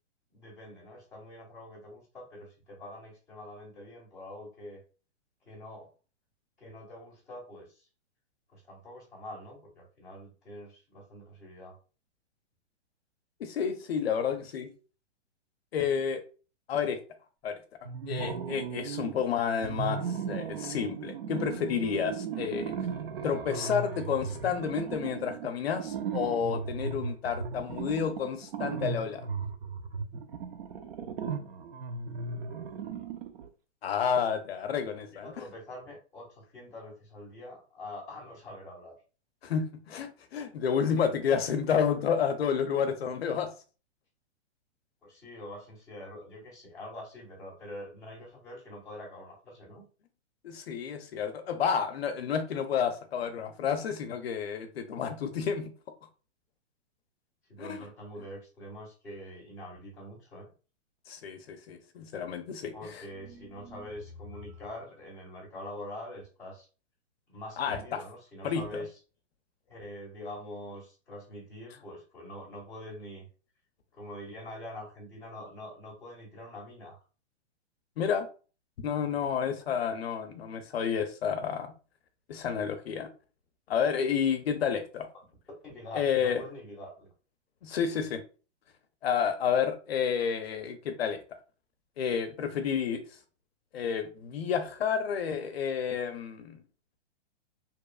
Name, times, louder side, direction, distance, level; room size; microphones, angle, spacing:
voice 1, 0.3-4.8 5.5-5.9 6.6-7.9 8.5-11.8 34.9-39.0 45.0-49.8 57.5-60.5 62.7-66.7 67.3-69.0 69.7-73.3 73.9-77.0 85.6-87.1, left 1 dB, ahead, 0.5 m, -45 dB
voice 2, 13.4-14.7 15.7-16.2 16.7-17.0 17.4-17.6 18.1-22.7 23.2-29.3 33.8-35.3 39.4-43.5 50.4-55.7 57.6-57.8 61.1-63.0 67.6-68.0 68.4-68.6 78.0-78.3 78.8-81.7 82.3-83.1 83.7-85.1 85.9-86.4 87.6-88.2 89.0-91.2 92.0-93.0 93.7-96.6, left 7 dB, 60° left, 0.5 m, -30 dB
sound 1, 17.9-19.2 19.6-33.5, right 5 dB, 55° right, 0.4 m, -36 dB
sound 2, 63.1-64.9, left 2 dB, 75° right, 0.8 m, -50 dB
2.9 x 2.2 x 2.3 m
hypercardioid pair, 175°, 35 cm